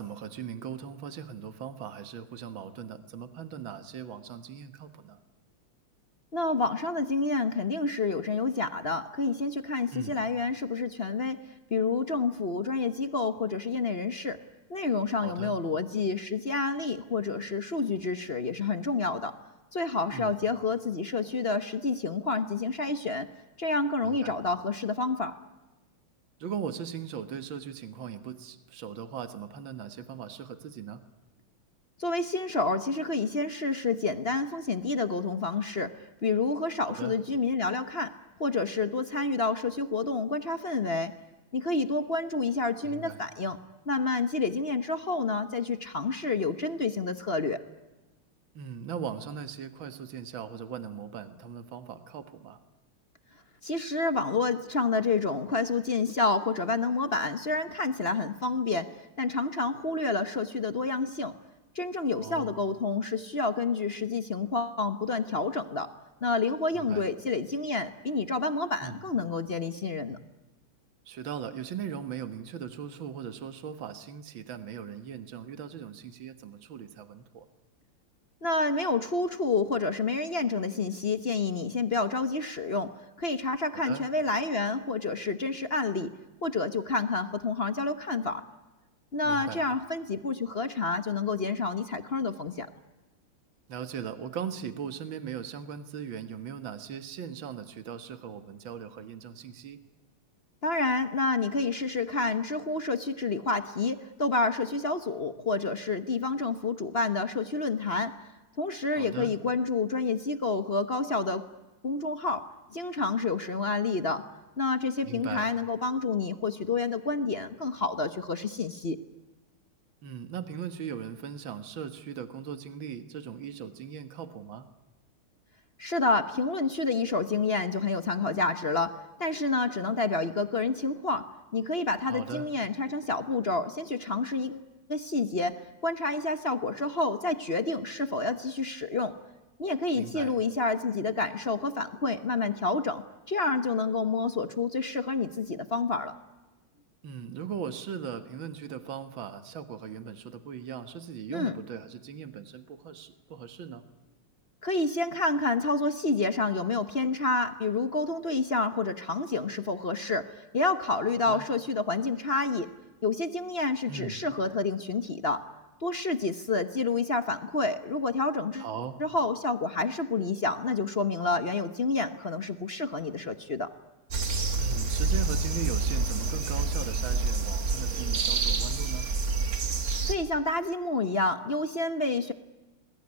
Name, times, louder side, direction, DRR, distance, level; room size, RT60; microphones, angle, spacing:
voice 1, 0.0-5.2 9.9-10.2 15.2-15.5 20.1-20.4 24.0-24.3 26.4-31.0 36.8-37.2 42.8-43.2 48.5-52.6 62.2-62.6 66.7-67.1 68.8-69.0 71.1-77.5 83.7-84.0 89.2-89.6 93.7-99.8 108.9-109.3 115.0-115.5 120.0-124.7 132.1-132.5 140.0-140.4 147.0-153.9 161.3-161.4 163.9-164.2 168.6-169.0 174.6-179.1, right 8 dB, 65° right, 9 dB, 2.2 m, -39 dB
voice 2, 6.3-11.4 11.7-14.4 14.7-19.3 19.7-23.3 23.6-25.3 32.0-35.9 36.2-38.1 38.4-41.1 41.5-43.6 43.9-47.6 53.6-58.9 59.2-61.3 61.7-65.9 66.2-70.2 78.4-82.9 83.2-86.1 86.4-88.4 89.1-92.7 100.6-108.1 108.6-111.4 111.8-112.4 112.7-114.2 114.6-119.0 125.8-128.9 129.2-131.2 131.5-139.1 139.6-146.1 151.3-151.6 154.6-162.7 163.0-165.4 165.8-168.7 169.0-173.7 180.1-182.3, left 3 dB, 40° left, 10 dB, 1.0 m, -29 dB
sound 1, 174.1-180.1, right 3 dB, 45° right, 1.9 m, -28 dB
27.5 x 21.0 x 9.8 m, 1.1 s
omnidirectional pair, 2.4 m